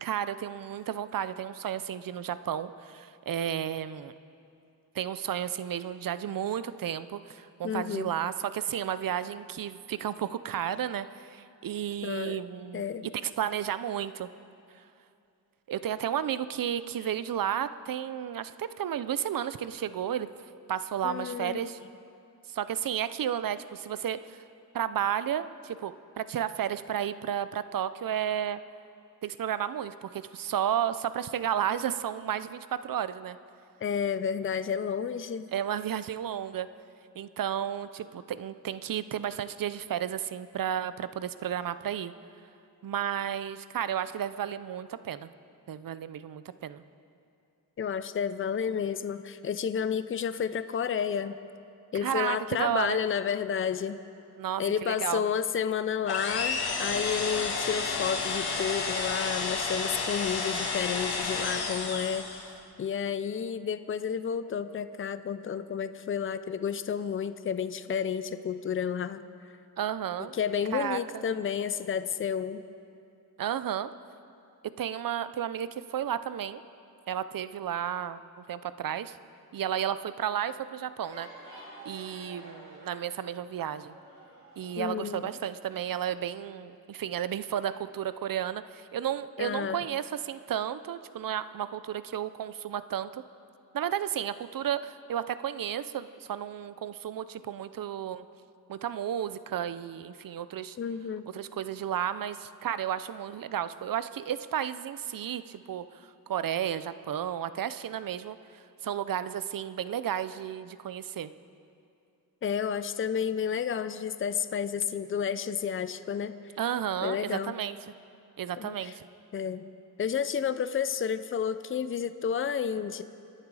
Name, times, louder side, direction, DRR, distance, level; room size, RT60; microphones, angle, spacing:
voice 1, 0.0-4.1 4.9-12.8 13.1-14.3 14.7-14.8 15.7-20.3 20.7-21.8 22.5-24.4 24.7-28.6 29.2-33.4 35.5-36.7 37.2-42.1 42.8-45.3 45.7-46.8 52.0-53.0 54.4-55.2 69.8-70.3 70.7-71.2 73.4-73.9 74.8-76.6 77.1-78.2 78.5-79.2 79.5-81.3 81.9-83.9 84.6-93.2 93.7-98.2 98.7-100.8 101.3-111.3 116.6-117.8 118.4-119.1, right 10 dB, 65° right, 14 dB, 0.6 m, -32 dB
voice 2, 7.6-8.1 12.0-12.4 12.7-13.1 21.0-21.7 33.8-35.4 47.8-51.4 51.9-54.0 54.6-62.5 62.8-69.2 70.3-72.6 84.8-85.2 89.4-89.8 100.8-101.3 112.4-116.4 117.0-117.6 118.6-118.9 119.3-119.7 120.0-123.0, left 7 dB, 35° left, 12 dB, 0.5 m, -31 dB
sound 1, 56.1-62.6, left 4 dB, 80° left, 1.8 m, -31 dB
sound 2, 81.0-86.1, right 1 dB, 35° right, 3.8 m, -50 dB
27.0 x 11.0 x 4.8 m, 2.6 s
wide cardioid pair, 170°, 37 cm